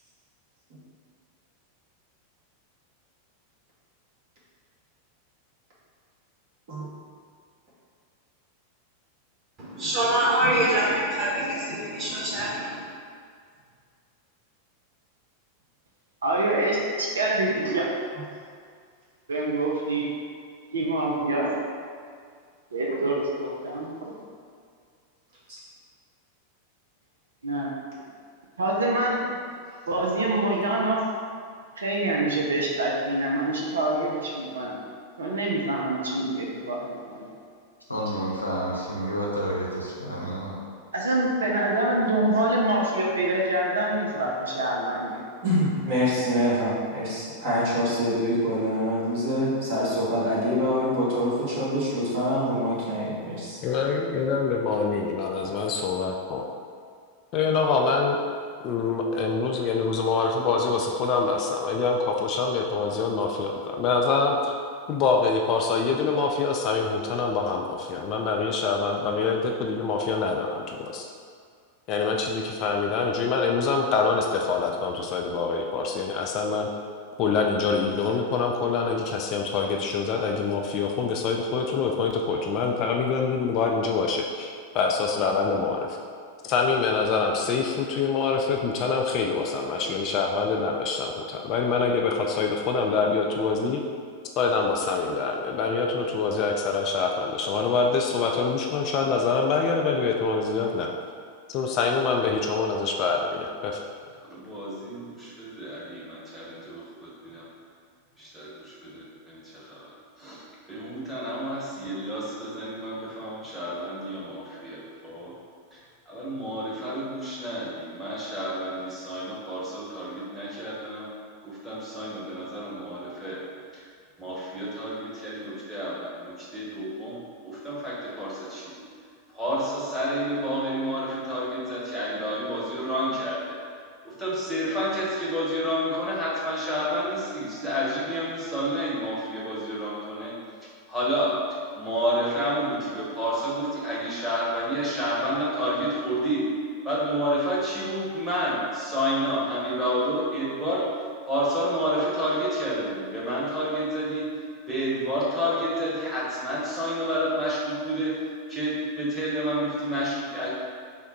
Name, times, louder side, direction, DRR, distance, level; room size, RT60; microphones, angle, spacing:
voice 1, 9.6-12.8, right 1 dB, 30° right, -8 dB, 1.3 m, -25 dB
voice 2, 16.2-17.9 19.3-20.1 20.7-21.6 22.7-24.2 27.4-27.7 28.6-29.4 29.9-31.0 31.8-34.8 35.2-37.3 40.9-45.2, right 1 dB, 70° right, -2 dB, 0.4 m, -26 dB
voice 3, 37.9-40.6, equal, 85° left, -4 dB, 0.6 m, -29 dB
voice 4, 45.4-53.6, equal, 50° right, -7 dB, 1.2 m, -25 dB
voice 5, 53.6-56.5 57.3-58.2 58.6-64.6 64.9-71.1 71.9-76.7 77.2-86.0 86.4-93.8 94.4-100.9 101.5-103.8, left 4 dB, 40° left, 1 dB, 0.3 m, -25 dB
voice 6, 104.3-107.5 108.2-110.4 110.7-115.3 115.7-121.1 121.4-123.4 123.7-123.8 124.2-128.7 129.3-133.6 134.0-140.3 140.9-141.4 141.8-146.4 146.8-150.9 151.3-154.3 154.7-158.2 158.5-160.5, equal, 5° right, -8 dB, 1.1 m, -30 dB
3.6 x 2.1 x 4.0 m, 2.1 s
figure-of-eight pair, 90°, 0 cm